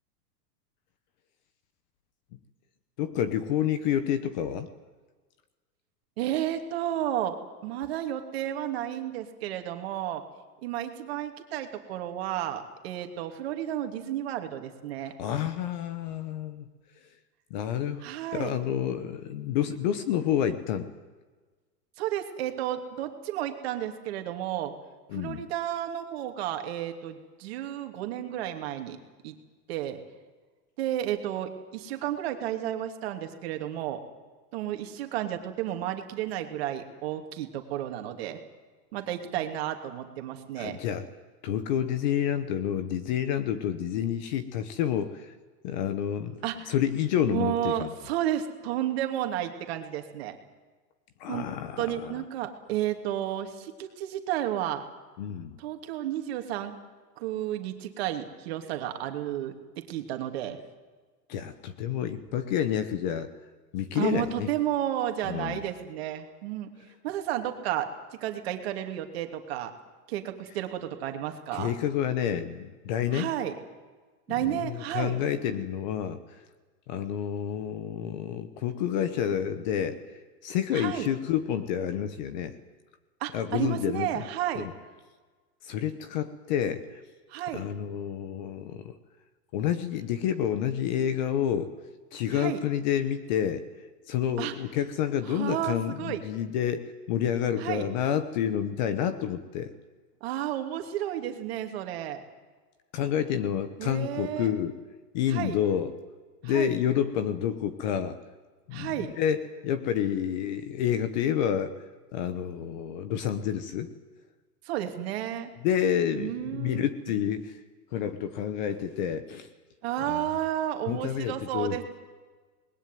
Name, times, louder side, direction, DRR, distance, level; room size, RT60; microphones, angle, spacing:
voice 1, 3.0-4.7 15.0-16.6 17.5-18.0 18.3-20.9 25.1-25.4 40.6-41.0 41.4-45.3 45.6-46.4 46.7-47.9 51.2-52.2 55.2-55.6 61.3-63.3 63.7-64.5 65.3-65.6 71.5-73.3 74.4-76.2 76.9-80.0 80.4-82.5 83.3-84.2 84.6-84.7 85.6-86.8 87.5-88.9 89.5-91.7 92.1-93.6 94.1-99.7 102.9-104.7 105.1-105.9 106.4-108.2 108.7-111.8 112.1-113.9 115.6-117.6 117.9-119.5 120.1-120.2 120.9-121.8, left 9 dB, 30° left, 12 dB, 1.1 m, -29 dB
voice 2, 6.2-7.4 7.6-10.2 10.6-15.1 18.0-18.5 22.0-24.7 25.1-29.0 29.2-29.4 29.7-30.0 30.8-34.0 34.5-38.4 38.9-40.8 46.4-46.7 47.3-50.3 51.3-51.5 51.8-54.8 55.6-56.7 57.2-60.6 63.9-66.7 67.0-69.7 70.1-71.7 73.1-73.5 74.3-75.2 80.7-81.1 83.2-84.7 87.3-87.7 92.3-92.6 94.4-94.5 95.3-96.2 97.6-97.9 100.2-102.2 103.8-104.5 105.3-105.6 106.4-106.7 108.7-109.1 114.6-115.5 116.1-116.8 119.8-121.8, right 12 dB, 40° right, 5 dB, 2.9 m, -32 dB
28.0 x 21.0 x 9.3 m, 1.4 s
supercardioid pair, 175°, 47 cm